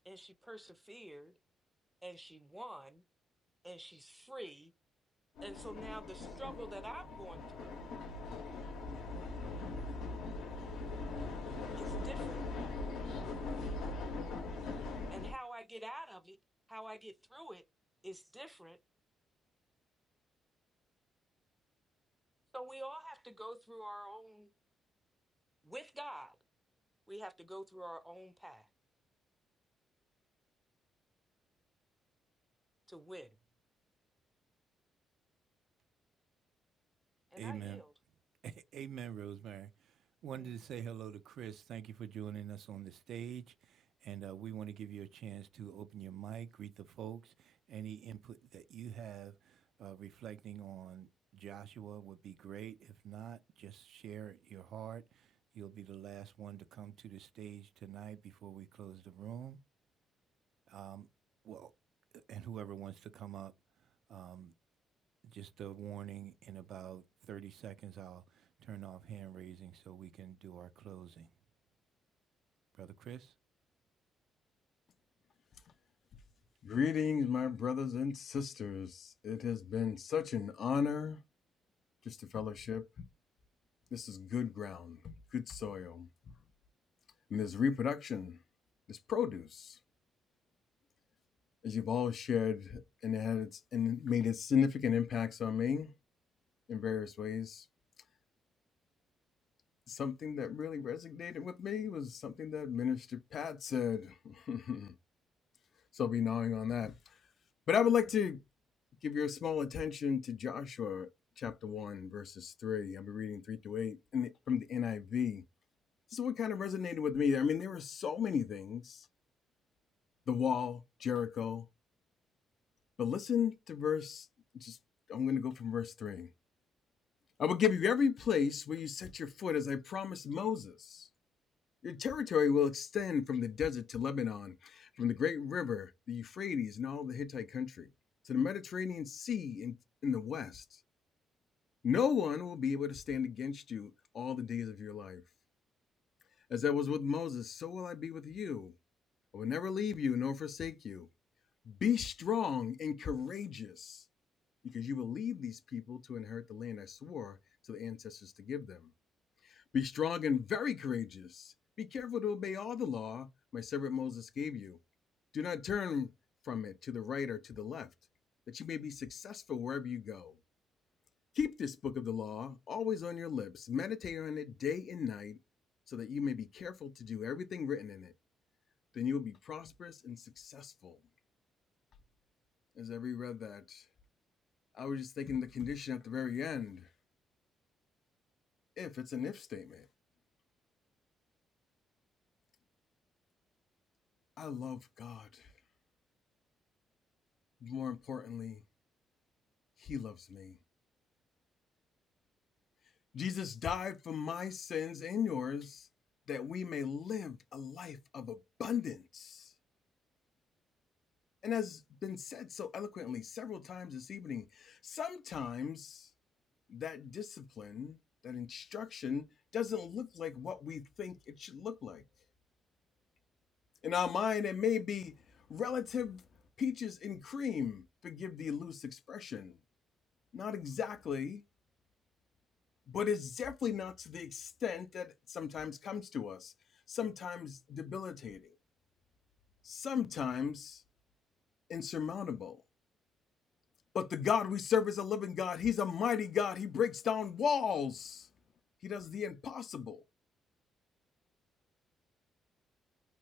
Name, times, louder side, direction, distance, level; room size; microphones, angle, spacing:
voice 1, 0.0-1.3 2.0-3.0 3.6-4.7 5.4-7.8 11.8-12.4 15.1-16.4 16.7-17.6 18.0-18.8 22.5-24.5 25.6-26.4 27.1-28.7 32.9-33.4 37.3-37.9 40.4-40.5, right 1 dB, 5° right, 0.4 m, -48 dB
sound 1, 5.4-15.3, left 3 dB, 85° left, 0.7 m, -41 dB
voice 2, 37.4-37.8 38.4-59.6 60.7-61.1 61.4-61.7 62.3-63.5 63.8-64.5 65.2-71.3 72.7-73.3, right 9 dB, 70° right, 0.3 m, -47 dB
voice 3, 76.6-81.2 82.1-83.1 83.9-86.1 87.3-88.4 88.9-89.8 91.6-95.9 96.7-97.7 99.9-104.9 105.9-107.2 107.7-108.4 109.0-111.1 111.4-115.4 116.1-119.1 120.3-121.7 123.0-124.3 124.5-124.8 125.1-126.3 127.4-131.1 131.8-137.9 138.2-139.8 140.0-140.8 141.8-145.2 146.5-148.7 149.3-151.1 151.7-154.0 154.6-157.4 157.7-158.9 159.4-163.3 163.5-164.8 165.3-166.1 166.4-167.9 168.5-170.4 171.3-175.4 175.9-178.1 178.9-181.0 182.8-183.9 184.7-186.9 188.8-189.9 194.4-195.5 197.6-198.6 199.8-200.6 203.1-205.9 206.3-209.5 211.4-216.1 216.7-218.0 218.2-219.3 219.5-222.0 223.8-225.1 225.5-226.2 226.6-229.5 230.3-231.4 232.9-236.5 236.9-238.6 239.6-240.8 241.7-242.6 243.9-248.3 248.8-250.0, left 7 dB, 60° left, 0.3 m, -36 dB
2.9 x 2.2 x 3.1 m
cardioid pair, 90°, 0 cm